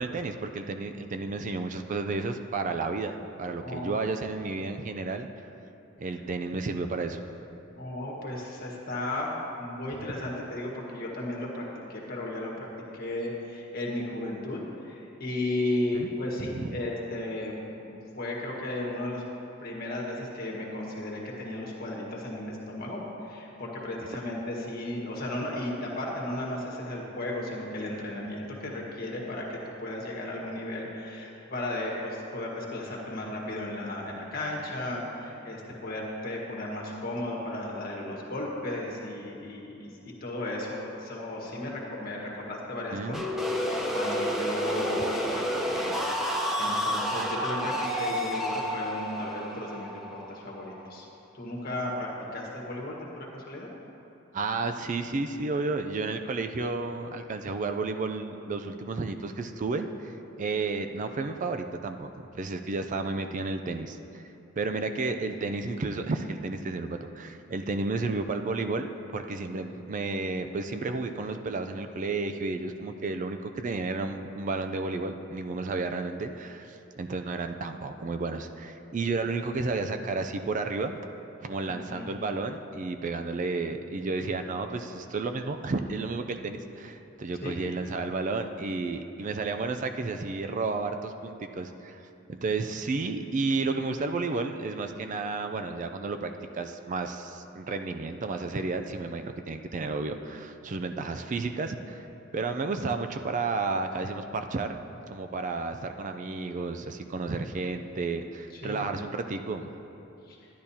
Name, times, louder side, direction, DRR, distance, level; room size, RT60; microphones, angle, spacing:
voice 1, 0.0-5.3 6.0-7.2 15.9-16.1 16.6-16.8 42.9-43.2 54.3-62.1 62.3-64.2 64.6-68.9 69.1-80.9 81.4-92.0 92.3-102.1 102.3-104.7 105.1-109.7, right 3 dB, 40° right, 7 dB, 0.4 m, -32 dB
voice 2, 3.6-4.0 7.8-12.7 12.9-19.2 19.6-43.3 43.7-45.4 45.7-51.0 51.3-53.7 81.7-82.1 87.4-87.6 108.5-108.8 110.3-110.4, left 1 dB, 50° left, -2 dB, 1.5 m, -35 dB
sound 1, 43.1-50.8, equal, ahead, 0.7 m, -30 dB
12.5 x 10.5 x 2.8 m, 2.8 s
head